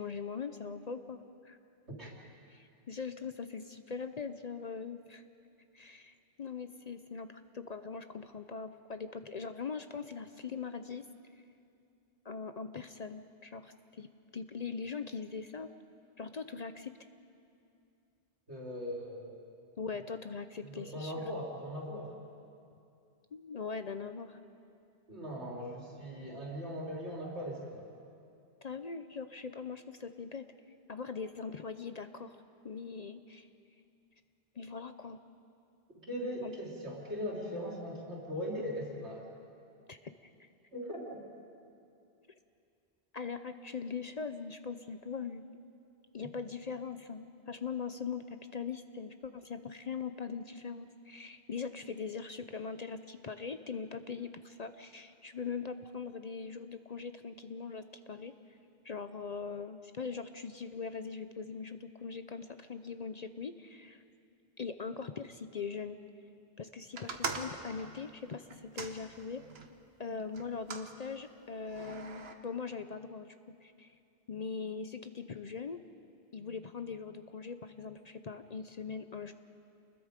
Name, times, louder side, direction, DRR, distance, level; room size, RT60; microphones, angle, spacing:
voice 1, 0.0-1.6 2.5-5.2 5.7-11.0 11.3-11.4 12.2-14.1 14.3-15.7 16.2-16.9 19.8-21.2 23.3-24.4 28.6-30.4 30.9-32.4 32.6-33.5 34.5-35.2 36.4-36.5 39.9-40.5 43.1-45.4 46.1-58.6 58.8-64.0 64.6-66.0 66.6-69.4 70.0-73.3 73.6-73.9 74.3-75.8 76.3-79.3, left 5 dB, 45° left, 10 dB, 0.6 m, -41 dB
voice 2, 18.5-19.4 20.6-22.1 25.1-27.9 36.1-39.3 40.7-41.2, equal, 85° right, -2 dB, 3.9 m, -39 dB
sound 1, 67.0-69.7 70.3-70.9 71.7-72.3, right 4 dB, 70° right, 1.5 m, -41 dB
28.5 x 21.0 x 5.1 m, 2.5 s
omnidirectional pair, 1.1 m